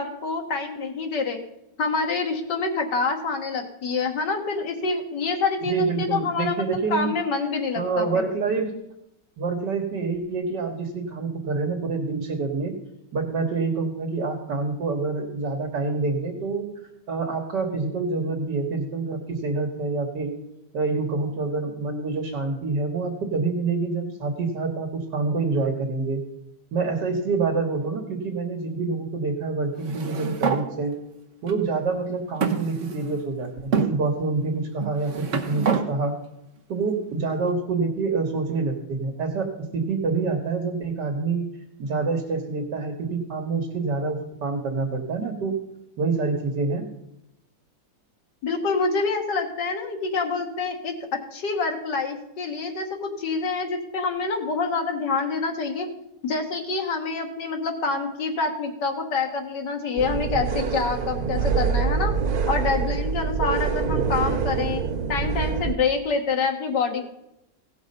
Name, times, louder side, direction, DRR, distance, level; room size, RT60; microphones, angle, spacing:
voice 1, 0.0-1.4 1.8-8.2 48.4-51.0 51.3-55.9 56.2-62.1 62.5-64.8 65.1-67.1, left 4 dB, 80° left, 3 dB, 2.1 m, -26 dB
voice 2, 5.6-7.2 7.8-8.7 9.4-12.7 13.1-16.7 17.1-20.4 20.7-26.2 26.7-31.0 31.4-36.2 36.7-39.5 39.7-41.5 41.8-45.6 46.0-46.9, right 4 dB, 85° right, 4 dB, 1.9 m, -27 dB
sound 1, 29.8-30.6 31.5-31.6 32.4-33.2 33.7-33.9 34.8-35.9, right 6 dB, 50° right, 1.2 m, -26 dB
sound 2, 60.0-65.7, right 6 dB, 70° right, 0.5 m, -25 dB
16.5 x 6.0 x 5.3 m, 0.85 s
omnidirectional pair, 1.8 m